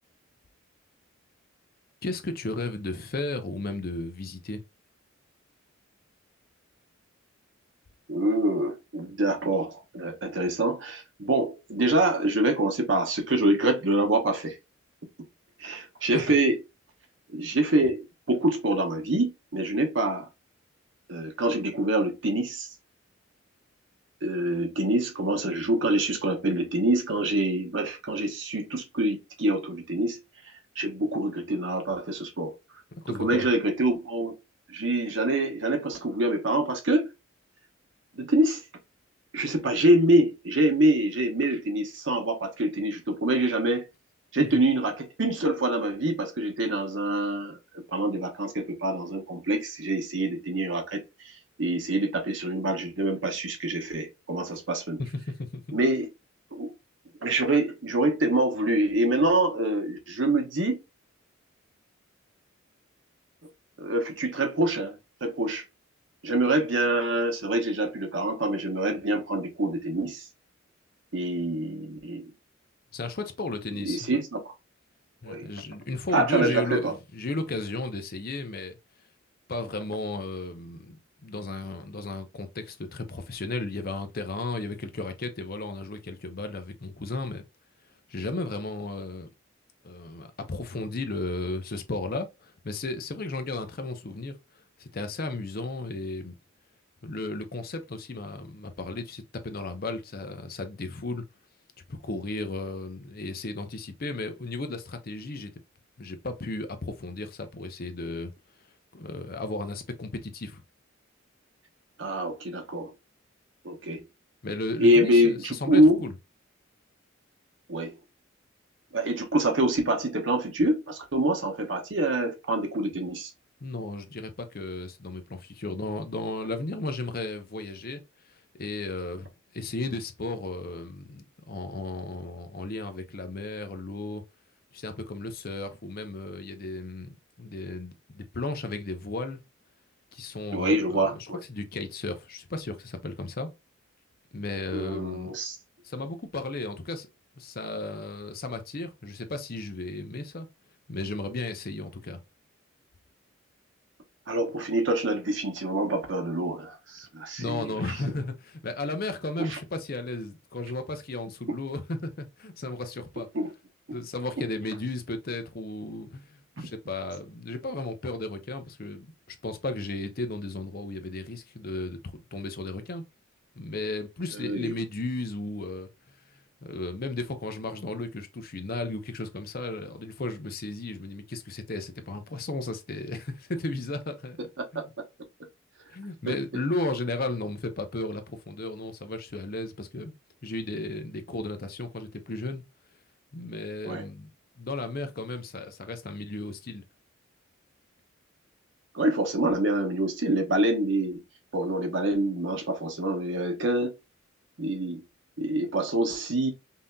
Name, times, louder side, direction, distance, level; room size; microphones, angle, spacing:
voice 1, 2.0-4.6 16.1-16.2 33.0-33.5 44.4-44.5 55.0-55.6 72.9-74.1 75.2-78.8 79.5-87.4 88.1-89.3 89.8-94.3 94.8-96.3 97.0-101.2 101.9-105.5 106.0-108.3 108.9-110.6 114.4-116.1 123.6-128.0 128.6-129.3 129.5-134.2 134.7-139.4 140.1-143.5 144.3-145.3 145.8-147.1 147.4-150.5 150.9-152.2 157.4-163.3 163.9-173.0 173.6-175.9 176.6-184.4 184.7-184.9 185.9-190.1 190.4-192.6 193.3-194.3 194.6-196.8, left 2 dB, 50° left, 0.7 m, -34 dB
voice 2, 8.1-14.6 15.6-16.6 17.3-20.3 21.1-22.7 24.2-30.2 30.8-32.5 33.2-34.3 34.7-37.1 38.2-38.6 39.3-43.8 44.3-47.6 47.9-51.3 51.6-55.0 55.7-56.1 56.5-56.7 57.2-60.8 63.8-65.6 66.2-70.3 71.1-72.3 73.8-74.5 75.2-75.5 76.1-76.9 112.0-112.9 113.6-114.0 114.8-116.0 117.7-117.9 118.9-123.3 140.5-141.4 144.7-145.6 154.3-157.7 159.4-159.6 163.3-163.5 163.9-164.0 166.6-166.7 174.3-174.7 184.6-185.0 186.3-186.4 193.8-194.0 198.9-201.2 201.5-203.9 204.6-205.0 205.4-206.5, right 1 dB, 65° right, 1.0 m, -26 dB
5.5 x 2.7 x 2.3 m
head